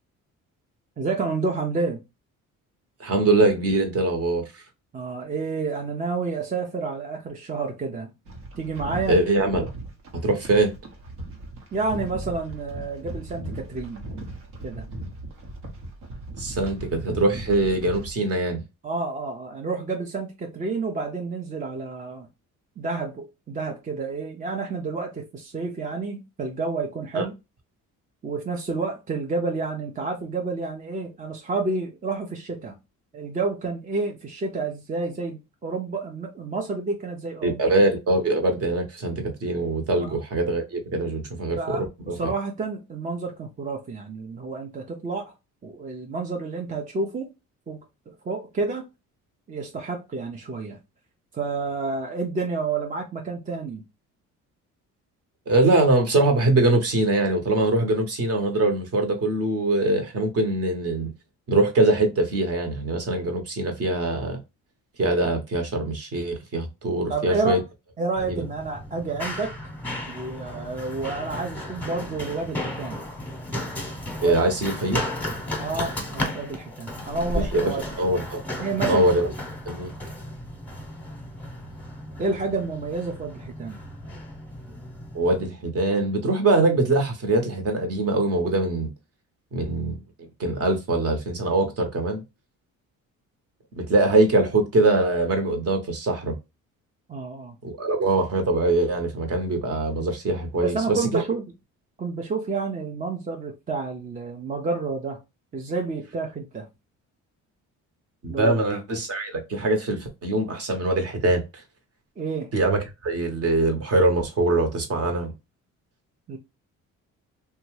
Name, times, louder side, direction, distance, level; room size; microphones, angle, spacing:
voice 1, 1.0-2.0 4.9-8.1 8.6-9.2 11.7-14.1 14.6-14.9 18.8-22.3 22.8-27.3 28.2-32.8 33.1-37.6 40.0-40.1 41.5-45.3 45.6-47.3 47.7-47.8 48.2-48.9 49.5-50.8 51.3-53.8 67.1-67.6 68.0-69.6 70.1-73.0 74.2-74.4 75.6-78.2 78.6-79.1 82.2-83.8 97.1-97.6 100.6-101.4 102.0-105.2 105.5-106.7 108.3-108.5 112.2-112.5 116.3-116.4, right 4 dB, 25° right, 0.5 m, -29 dB
voice 2, 3.0-4.6 9.1-9.7 10.1-10.7 16.4-18.6 27.1-27.2 37.4-42.3 55.5-61.1 61.5-64.4 65.0-67.6 68.3-68.4 74.2-75.0 77.3-78.4 78.8-79.3 79.7-79.9 85.1-88.9 89.5-92.2 93.7-96.3 97.6-101.2 108.2-111.4 112.5-115.3, right 2 dB, 45° right, 1.0 m, -23 dB
sound 1, 8.3-18.1, right 1 dB, 75° right, 1.0 m, -37 dB
Run, 68.2-85.5, left 1 dB, 5° left, 1.0 m, -34 dB
2.7 x 2.2 x 3.1 m
cardioid pair, 90°, 32 cm